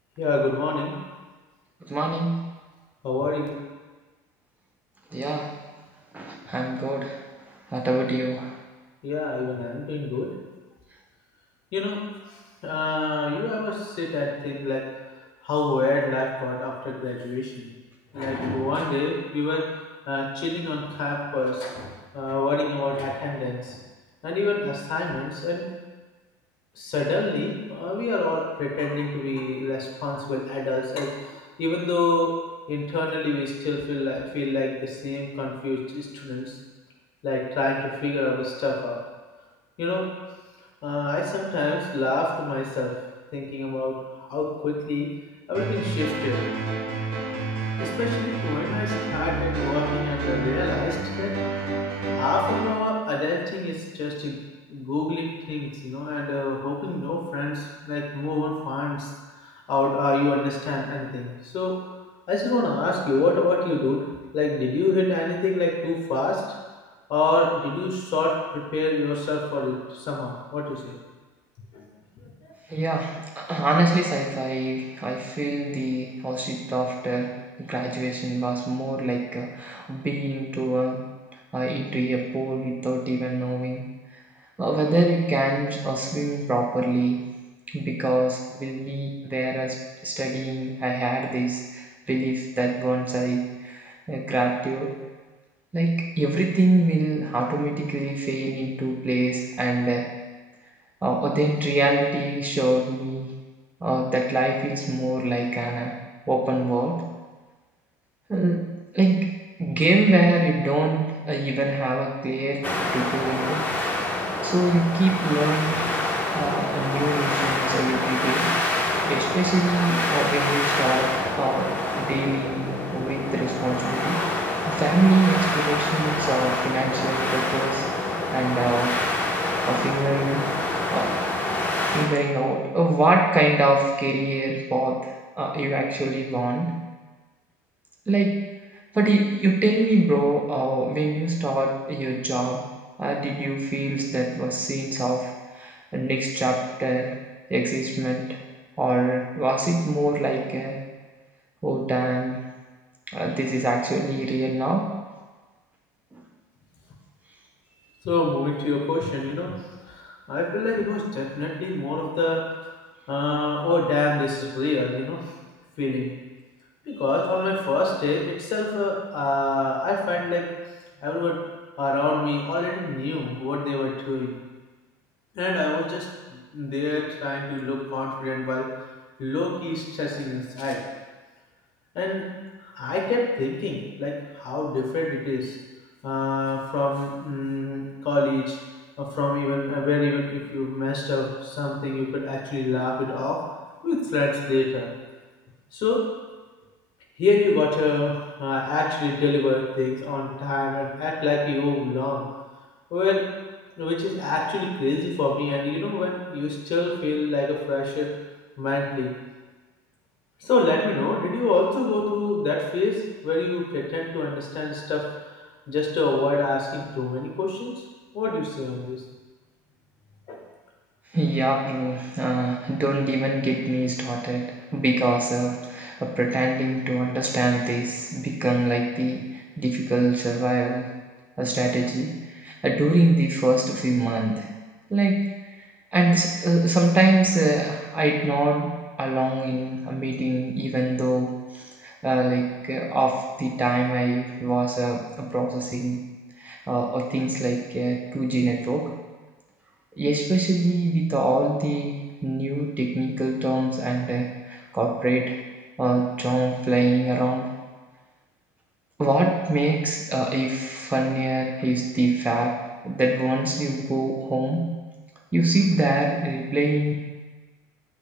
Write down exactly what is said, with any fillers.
Yeah, good morning. Good morning. How are you? Yeah, I'm good. What about you? Yeah, even I'm doing good. You know, uh, you ever sit and think like how weird life got after graduation? Like one day we were uh, chilling on campus, uh, worrying about attendance and even assignments, and suddenly uh, we are all pretending to be responsible adults, and even though internally we still feel like, feel like the same confused students, like trying to figure our stuff out. You know, uh, I sometimes laugh to myself thinking about how quickly everything shifted, especially when I started working and I realized that half of our adulting is just googling things, you know, and uh, hoping no friends like no one finds out uh, you understand anything. So I just want to ask you, what about you, dude? Like, did you hit anything like too fast, or did you sort prepare yourself for it somehow? What do you say? Yeah, honestly, Saif, I, I feel the shift after graduation was more like uh, being into a, uh, into a pool without even knowing uh, whether you can uh, swim properly. Because when we were uh, studying, I had this belief that once I uh, graduate, like everything will automatically fall into place and uh, Uh, then reality showed me uh, that life is more like an uh, open world, uh, like game where you don't uh, even have a clear tutorial. So you keep learning uh, new things every day, especially uh, when you start uh, dealing with responsibility, family expectations, uh, financial purpose, and uh, uh, figuring uh, figuring out uh, what kind of career path uh, you actually want. Like, but you, you tell me, bro, uh, when you start your job, uh, did you feel that was scenes of a next chapter existment, or was it more like a, oh damn, uh, this is actually real now? So moving to your question, you know, I feel like it was definitely more of the uh, oh damn, this is real, you know, feeling. Because on my first day itself, uh, uh, I felt like everyone around me already knew what they were doing, and I was just there trying to look confident while low key stressing inside. And I kept thinking like how different it is uh, from mm, college, or from even uh, where even if you messed up something, you could actually laugh it off with friends later. So here you got to uh, actually deliver things on time and act like you belong. Well, which is actually crazy for me. And you know, when you still feel like a fresher mentally. So let me know, did you also go through that phase where you pretend to understand stuff just to avoid asking too many questions? What do you say on this? Yeah, bro. Uh, don't even get me started because uh, uh, pretending to understand this become like the difficult survival uh, strategy uh, during the first few months. Like, and s- uh, sometimes uh, I'd nod along in a meeting, even though uh, like uh, of the time I was uh, processing uh, or things like uh, two G network, especially with all the new technical terms and uh, corporate uh, term flying around. What makes uh, it funnier is the fact that once you go home, you sit there replaying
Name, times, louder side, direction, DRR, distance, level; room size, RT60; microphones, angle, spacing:
voice 1, 0.2-0.9 3.0-3.5 9.0-10.3 11.7-12.0 12.6-14.8 15.4-17.7 18.1-19.6 20.1-23.8 24.2-25.6 26.8-32.3 32.7-36.6 37.2-39.0 39.8-40.0 40.8-42.9 43.3-45.1 45.5-46.4 47.8-51.3 52.1-54.3 54.7-59.1 59.4-61.7 62.3-64.0 64.3-66.4 67.1-70.9 71.7-71.9 72.2-72.5 158.0-159.5 159.9-162.6 163.1-165.2 165.8-166.1 166.8-170.4 171.0-171.4 171.8-174.3 175.3-178.6 179.2-180.8 181.9-182.2 182.6-185.6 186.0-188.6 189.0-193.4 193.8-194.9 195.7-196.0 197.2-198.1 198.4-202.2 202.9-203.2 203.8-208.1 208.6-209.1 210.4-215.0 215.7-217.8 218.1-219.0 220.3-220.4, left 3 dB, 55° left, 0 dB, 1.5 m, -26 dB
voice 2, 1.8-2.4 5.1-5.5 6.1-7.2 7.7-8.6 72.7-81.1 81.5-83.9 84.6-87.2 87.7-89.8 90.0-94.9 95.7-100.1 101.0-103.3 103.8-106.0 106.3-107.0 108.3-108.7 108.9-109.3 109.6-113.7 114.4-115.8 116.3-118.5 119.1-121.7 122.0-124.2 124.7-128.9 129.5-130.5 130.9-136.7 138.1-138.4 138.9-142.6 143.0-147.1 147.5-148.4 148.8-150.8 151.6-152.4 153.1-154.9 221.1-230.9 231.4-234.5 234.9-235.2 235.9-246.0 246.4-248.9 250.0-255.4 255.8-257.5 259.0-262.5 262.8-264.7 265.3-266.9, right 2 dB, 15° right, 0 dB, 0.9 m, -24 dB
sound 1, 45.5-52.7, right 3 dB, 65° right, 1.3 m, -29 dB
sound 2, 112.6-132.1, left 2 dB, 20° left, 1.0 m, -26 dB
8.0 x 5.8 x 2.2 m, 1.3 s
hypercardioid pair, 80°, 10 cm